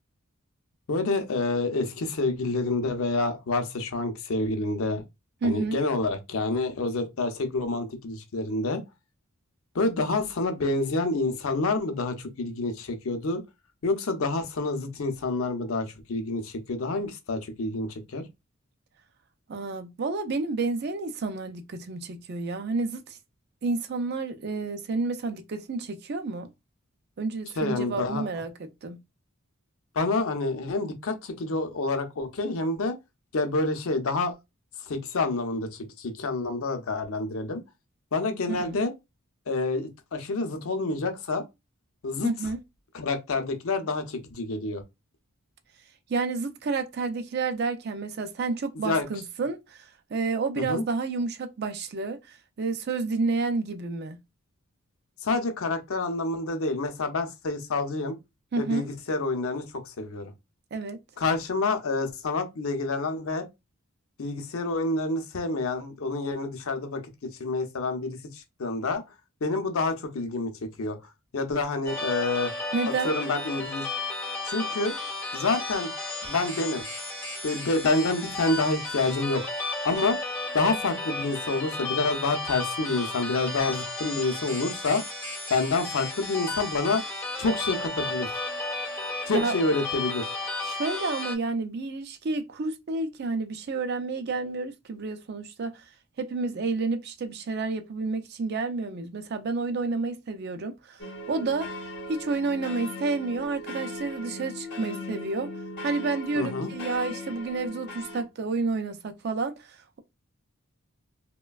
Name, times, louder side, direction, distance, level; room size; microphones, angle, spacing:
voice 1, 0.9-5.0 5.4-8.8 9.7-13.4 13.8-18.2 27.6-28.3 29.9-32.9 33.3-34.3 34.9-37.6 38.1-38.9 39.5-41.4 42.0-42.3 42.9-44.8 48.8-49.1 50.6-50.8 55.2-58.2 58.6-60.3 61.2-63.5 64.2-67.0 67.4-69.0 69.4-70.5 70.8-71.0 71.3-72.5 73.0-73.9 74.4-74.9 75.3-75.9 76.3-76.9 77.4-79.5 79.8-80.2 80.5-85.0 85.5-87.0 87.4-88.4 89.2-90.3 106.4-106.7, left 3 dB, 70° left, 0.6 m, -28 dB
voice 2, 5.4-5.8 19.5-23.2 23.6-26.5 27.2-29.0 38.5-38.8 42.2-42.6 46.1-54.2 58.5-58.9 60.7-61.0 72.7-73.1 89.3-89.5 90.6-95.8 96.2-101.7 102.1-105.5 105.8-110.0, right 3 dB, 50° right, 0.4 m, -30 dB
sound 1, 71.9-91.4, left 2 dB, 10° left, 0.7 m, -33 dB
sound 2, 101.0-108.2, left 1 dB, 50° left, 1.0 m, -38 dB
3.1 x 2.1 x 2.3 m
head